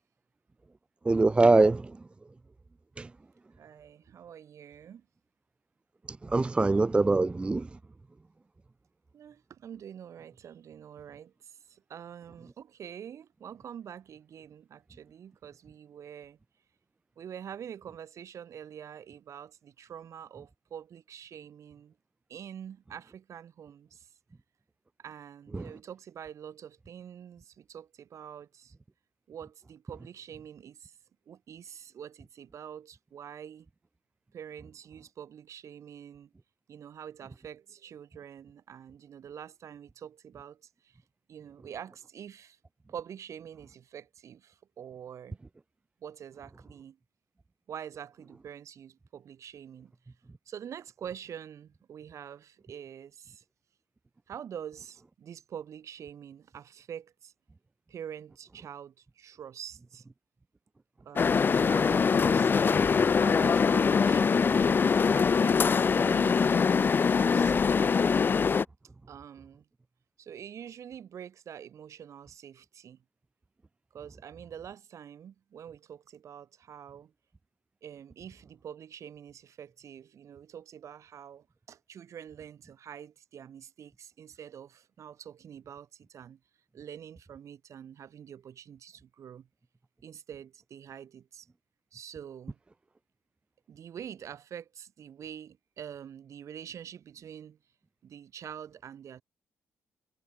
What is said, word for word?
Hello, hi. Hi, how are you? I'm fine. What about you? Nah, I'm doing all right. I'm doing all right. Um, okay. Welcome back again, actually, because we were we were having a conversation earlier about the trauma of public shaming in African homes. And you know, we talked about a lot of things. We talked about what the public shaming is is, what it's about, why parents use public shaming, you know, how it affects children. And, you know, the last time we talked about, you know, we asked if public shaming is effective or what exactly, why exactly do parents use public shaming? So the next question we have is how does this public shaming affect parent child trust? Um, what about you? Um, so it usually breaks that emotional safety. Because I mean, the last time when we talked about how um, if the public shaming is effective, you know, we talked about how children learn to hide their mistakes instead of now talking about it and learning from it and having the opportunity to grow. Instead, they hide it. So the way it affects the way um the relationship between the child and their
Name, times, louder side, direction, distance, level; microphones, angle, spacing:
voice 1, 1.0-2.0 3.0-3.1 6.1-7.8 25.5-25.7, right 3 dB, 20° right, 0.4 m, -24 dB
voice 2, 3.6-5.1 9.1-16.4 17.2-21.9 22.3-24.1 25.0-28.7 29.3-31.0 31.3-33.7 34.3-36.3 36.7-41.0 41.3-42.6 42.9-45.4 46.0-47.0 47.7-49.9 50.5-53.4 54.3-57.3 57.9-60.0 61.0-62.7 63.2-64.7 65.1-67.6 69.1-69.7 70.2-73.0 73.9-77.1 77.8-86.4 86.7-89.5 90.0-91.5 91.9-92.6 93.7-97.6 98.0-99.2, right 9 dB, 60° right, 6.0 m, -46 dB
sound 1, 61.2-68.6, left 5 dB, 35° left, 0.6 m, -23 dB
cardioid pair, 80°, 6 cm